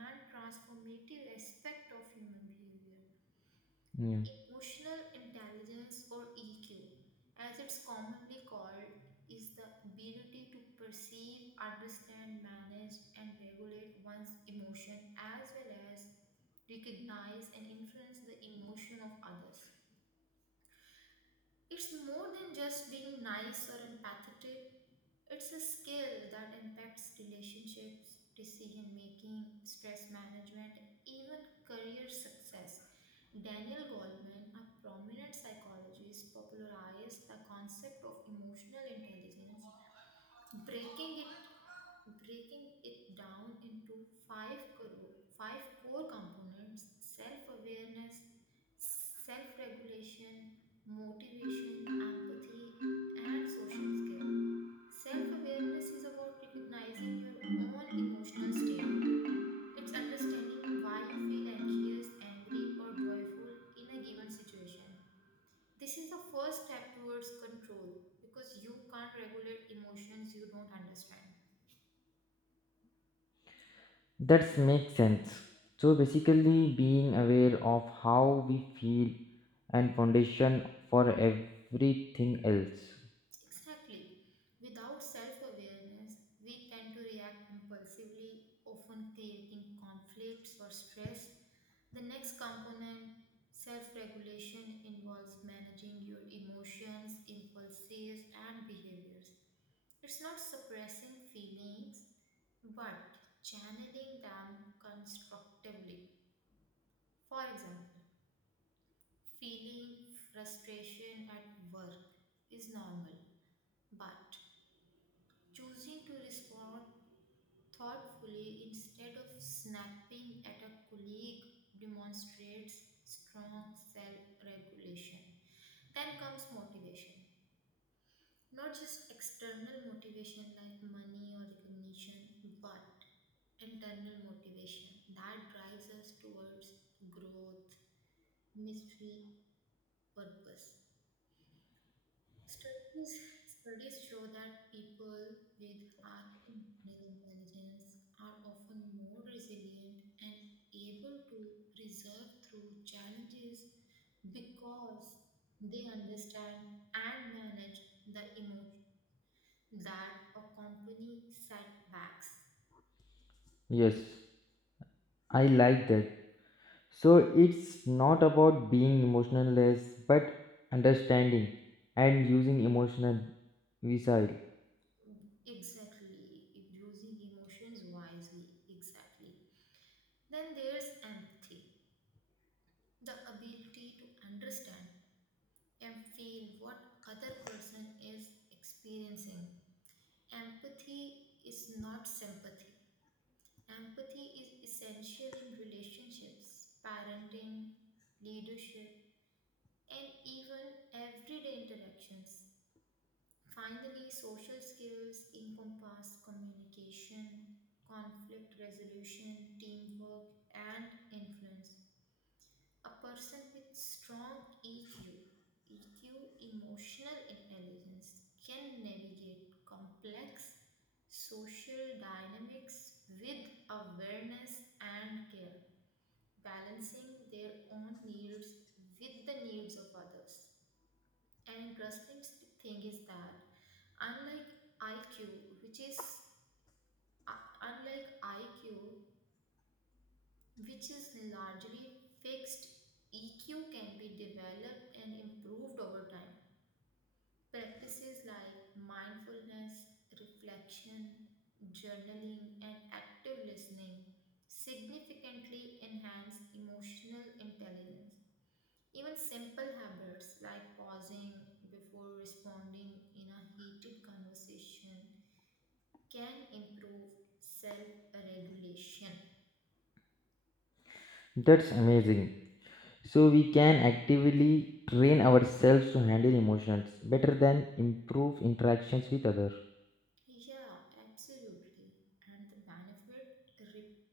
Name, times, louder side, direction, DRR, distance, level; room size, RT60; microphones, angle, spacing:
voice 1, 0.0-3.0 4.2-7.1 7.4-16.0 16.7-19.7 20.7-21.1 21.7-24.6 25.3-45.1 45.4-48.2 48.8-50.5 50.8-52.7 53.1-54.3 54.9-58.9 59.7-65.1 65.8-71.3 83.4-84.1 84.6-86.1 86.4-88.4 88.7-91.3 91.9-93.1 93.6-99.3 100.0-101.9 102.6-103.0 103.4-106.0 107.3-108.0 109.4-112.0 112.5-113.2 113.9-114.4 115.5-121.4 121.7-122.8 123.1-127.3 128.5-132.8 133.6-136.7 137.0-137.6 138.5-139.2 140.2-140.7 142.5-147.8 148.2-150.4 150.7-153.6 153.9-155.1 155.6-156.6 156.9-158.6 159.4-162.3 175.0-180.0 180.3-181.6 183.0-184.9 185.8-188.3 188.6-189.5 190.3-191.2 191.4-192.7 193.7-197.7 198.2-198.9 199.9-202.3 203.5-207.4 207.8-210.2 210.5-211.7 212.8-215.2 215.7-218.1 218.4-219.4 219.7-220.5 221.1-225.6 226.4-230.4 231.5-232.3 232.6-234.5 234.8-236.2 237.3-239.0 240.6-242.0 242.2-242.7 243.1-246.4 247.5-249.8 250.1-251.2 251.6-254.0 254.5-258.1 258.9-265.1 266.1-267.1 267.4-269.2 280.3-282.0 282.2-283.3 283.6-283.9, right 3 dB, 80° right, 4 dB, 1.4 m, -50 dB
voice 2, 3.9-4.3 73.5-73.6 74.2-75.4 75.8-79.1 79.7-81.4 81.7-82.9 163.7-164.2 165.3-166.1 166.7-170.4 170.7-171.5 172.0-173.2 173.8-174.4 270.9-272.3 272.6-279.6, left 2 dB, 20° left, 8 dB, 0.3 m, -27 dB
Marimba xylophone, 51.4-52.4 52.8-54.6 55.1-56.0 56.5-62.0 62.5-63.4 63.9-64.2, equal, 40° right, 1.3 m, -39 dB
13.0 x 4.9 x 6.7 m, 0.91 s
head